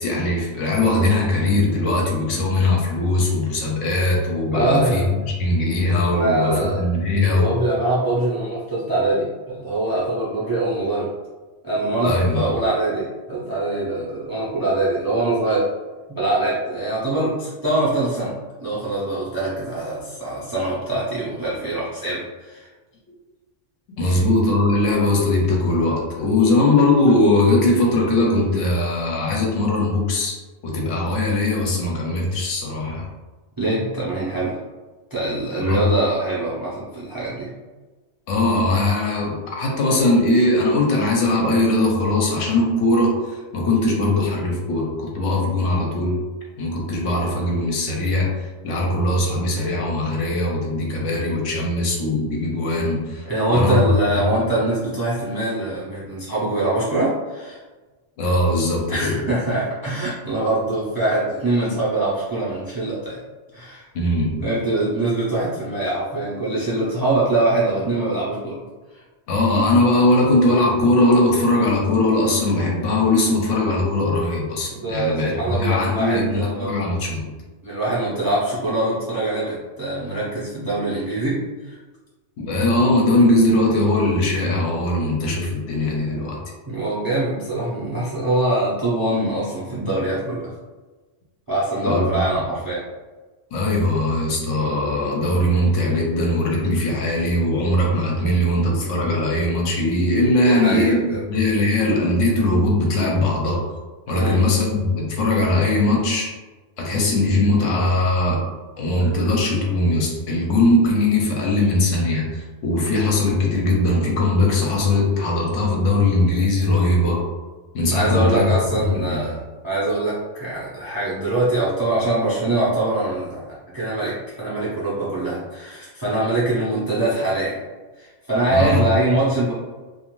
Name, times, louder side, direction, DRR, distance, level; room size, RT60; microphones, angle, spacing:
voice 1, 0.0-7.6 12.0-12.4 24.0-30.4 30.6-33.0 35.6-35.8 38.3-46.2 46.6-54.2 58.2-59.2 63.9-64.4 69.3-77.3 82.4-86.4 91.8-92.2 93.5-101.0 101.3-103.6 104.1-106.3 106.8-108.5 108.8-117.2 117.7-118.5 118.9-119.2 128.5-128.8, left 2 dB, 70° left, -1 dB, 1.0 m, -20 dB
voice 2, 4.5-5.1 6.1-6.8 7.3-11.1 11.6-15.7 16.1-18.3 18.6-22.7 24.0-24.2 33.6-34.6 35.1-37.5 53.3-57.6 58.9-63.2 63.5-63.8 64.4-68.6 68.9-69.0 74.6-76.7 77.6-81.8 86.6-90.5 91.5-92.8 100.4-101.2 104.1-104.4 117.9-127.6 128.0-129.5, right 2 dB, 25° right, -8 dB, 0.4 m, -23 dB
2.4 x 2.4 x 3.0 m, 1.3 s
omnidirectional pair, 1.3 m